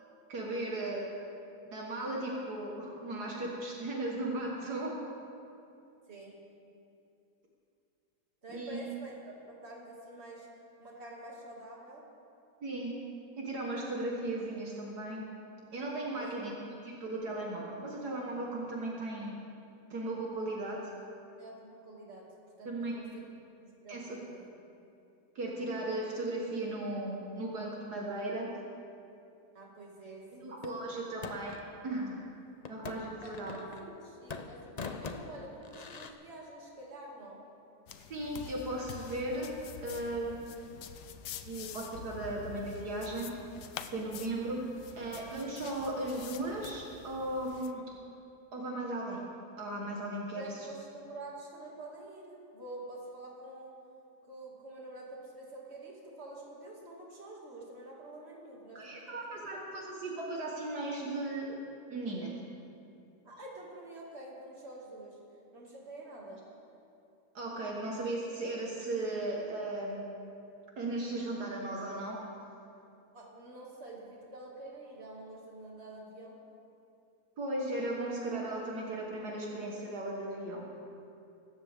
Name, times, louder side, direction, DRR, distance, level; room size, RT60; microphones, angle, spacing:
voice 1, 0.3-1.0 1.7-4.9 8.5-8.8 12.6-13.0 13.4-15.2 15.7-16.5 16.8-19.4 19.9-20.8 22.7-23.0 23.9-24.2 25.4-28.5 30.3-31.6 31.8-32.2 32.7-33.5 38.1-39.5 39.8-40.5 41.4-43.3 43.9-44.6 45.0-47.8 48.5-49.2 49.6-50.7 58.8-61.6 61.9-62.3 67.3-70.1 70.8-72.2 77.4-80.6, right 2 dB, 70° right, -2 dB, 2.1 m, -36 dB
voice 2, 8.4-10.5 10.8-12.1 16.2-16.5 21.4-22.3 22.6-23.3 23.6-24.5 29.5-30.9 33.2-37.4 50.3-53.8 54.2-59.6 63.2-65.2 65.5-66.4 73.1-76.4, right 2 dB, 40° right, -3 dB, 2.7 m, -48 dB
sound 1, 30.6-31.7 32.6-34.0 34.3-36.1, left 4 dB, 55° left, 0.4 m, -43 dB
sound 2, 37.9-47.7, left 8 dB, 85° left, 1.3 m, -47 dB
24.0 x 13.0 x 3.6 m, 2.6 s
omnidirectional pair, 1.8 m